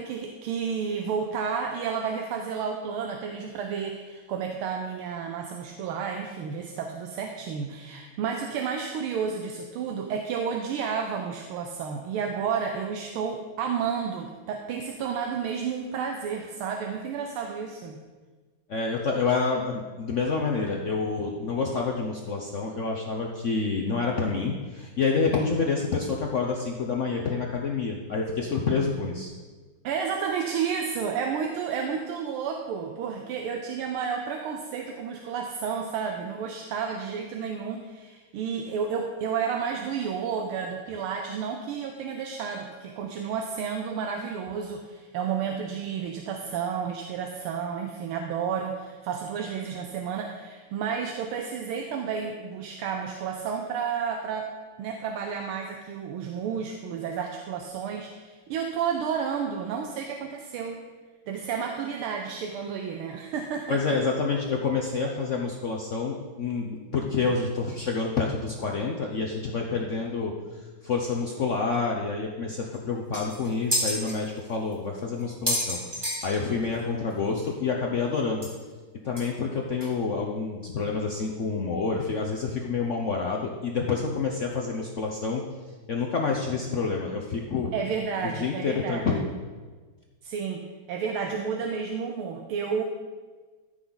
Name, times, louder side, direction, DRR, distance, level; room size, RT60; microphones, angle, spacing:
voice 1, 0.0-18.0 29.8-54.5 54.8-60.8 61.3-64.0 87.7-89.1 90.2-92.8, right 6 dB, 80° right, 3 dB, 1.6 m, -31 dB
voice 2, 18.7-29.3 63.7-75.8 76.2-78.5 79.0-85.4 85.9-87.7 88.2-89.3, left 4 dB, 80° left, 0 dB, 0.6 m, -28 dB
sound 1, 72.7-72.8 73.1-74.2 74.7-74.8 75.2-76.8 77.1-77.2 77.4-77.5 78.4-78.5 79.2-79.3 79.8-79.9, equal, 10° right, 2.0 m, -29 dB
13.5 x 6.3 x 3.9 m, 1.4 s
omnidirectional pair, 2.4 m